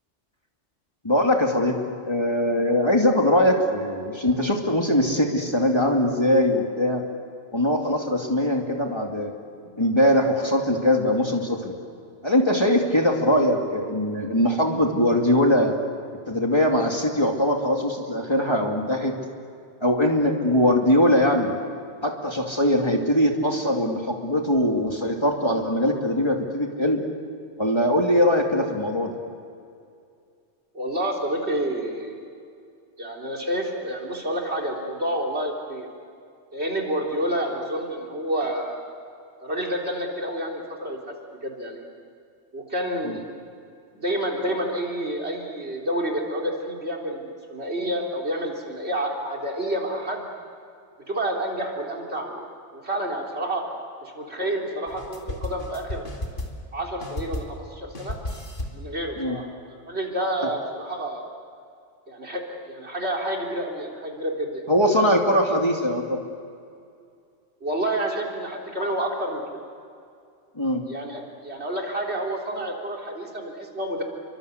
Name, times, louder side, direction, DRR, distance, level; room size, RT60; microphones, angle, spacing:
voice 1, 1.0-1.8 2.0-7.0 7.5-9.3 9.8-11.7 12.2-15.7 16.3-19.2 19.8-21.5 22.0-27.0 27.6-29.1 43.0-43.2 59.2-59.4 64.7-66.2 70.6-70.8, left 1 dB, 20° left, 1 dB, 2.6 m, -21 dB
voice 2, 30.7-32.2 33.0-35.9 36.5-38.8 39.4-41.0 41.4-41.8 42.5-43.2 43.9-50.2 51.1-52.5 52.7-53.6 54.0-56.1 56.7-58.2 58.7-61.2 62.1-64.6 67.6-69.6 70.9-74.0, right 1 dB, 65° right, 2 dB, 4.1 m, -29 dB
sound 1, 54.9-56.7 57.0-57.7 57.9-58.9, left 1 dB, 45° left, 2.7 m, -34 dB
29.5 x 24.0 x 8.2 m, 2.4 s
omnidirectional pair, 1.2 m